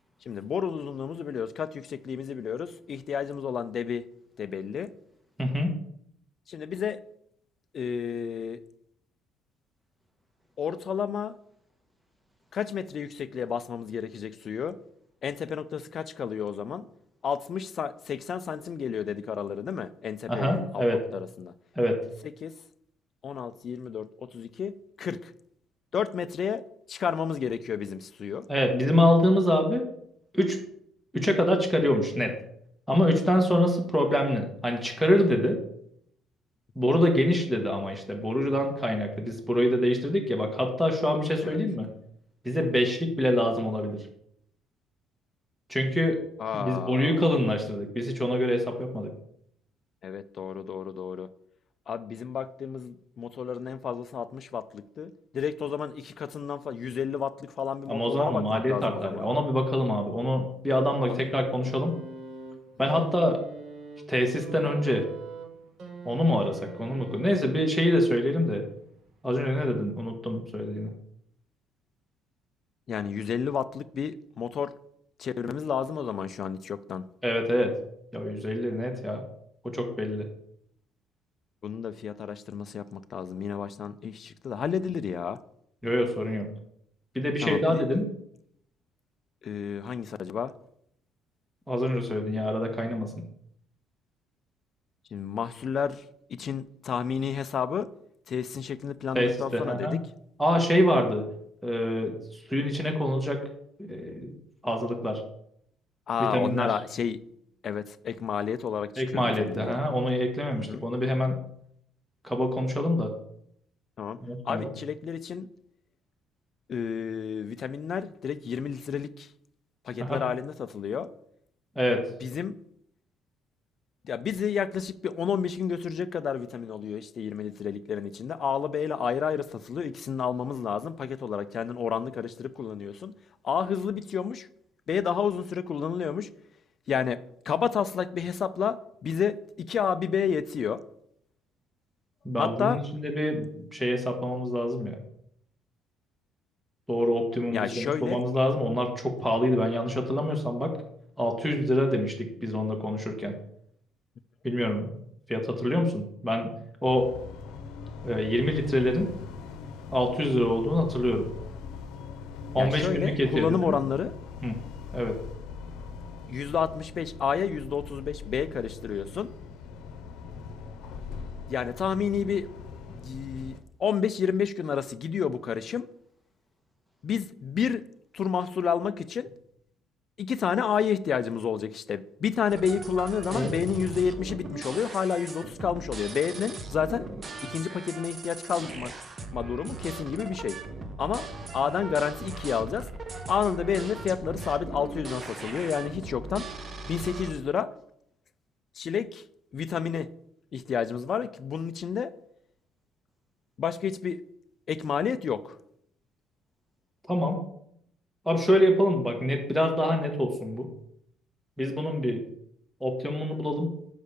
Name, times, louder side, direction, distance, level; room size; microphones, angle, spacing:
voice 1, 0.3-4.0 4.4-4.9 6.5-7.0 7.7-8.6 10.6-11.4 12.5-14.8 15.2-16.8 17.2-20.8 21.1-21.5 22.4-22.5 23.2-24.1 24.3-24.7 25.0-25.3 25.9-26.6 26.9-28.4 41.4-41.6 46.4-47.2 50.0-51.3 51.9-59.3 61.1-61.3 63.0-63.1 72.9-74.7 75.2-77.0 81.6-85.4 87.4-87.9 89.4-90.5 95.1-96.0 96.3-97.9 98.3-100.0 106.1-107.2 107.6-109.7 110.6-110.8 114.0-114.2 114.4-115.5 116.7-119.3 119.9-121.1 122.2-122.6 124.1-133.1 133.4-134.5 134.9-136.3 136.9-137.2 137.5-139.4 139.7-140.8 142.4-142.8 147.5-148.2 162.6-164.1 166.3-169.3 171.5-172.5 172.9-175.9 177.0-177.8 178.1-179.3 180.2-187.1 187.4-188.9 189.3-190.6 191.0-191.3 191.5-192.9 193.3-196.4 196.9-197.7 198.8-199.2 199.5-200.1 200.5-202.1 203.6-204.2 204.7-205.6, left 7 dB, 40° left, 0.4 m, -30 dB
voice 2, 5.4-5.8 20.3-21.0 21.8-22.0 28.5-29.9 30.3-30.6 31.1-32.4 32.9-35.6 36.7-41.9 42.4-44.0 45.7-46.2 46.5-49.1 57.9-61.9 62.8-63.4 64.1-65.1 66.0-68.6 69.2-70.9 77.2-77.7 78.1-79.2 79.6-80.3 85.8-86.5 87.1-88.0 91.7-93.1 99.1-100.0 100.4-101.3 101.6-103.4 103.8-104.3 104.6-105.2 106.2-106.8 109.0-111.4 112.2-113.1 114.2-114.7 120.0-120.2 121.8-122.1 142.2-145.0 146.9-150.7 151.2-153.3 154.4-154.9 155.3-156.5 156.8-157.1 158.0-159.1 159.9-161.3 162.5-163.8 164.4-164.6 164.9-165.2 183.3-183.5 207.1-207.4 208.3-210.7 211.6-212.3 212.8-213.7, left 1 dB, ahead, 1.1 m, -26 dB
sound 1, 61.6-67.8 68.9-69.0, right 4 dB, 50° right, 1.4 m, -43 dB
sound 2, 156.8-173.6, left 5 dB, 90° left, 0.7 m, -41 dB
sound 3, 182.5-197.3, right 3 dB, 25° right, 0.7 m, -39 dB
5.4 x 5.1 x 6.6 m
cardioid pair, 155°, 0 cm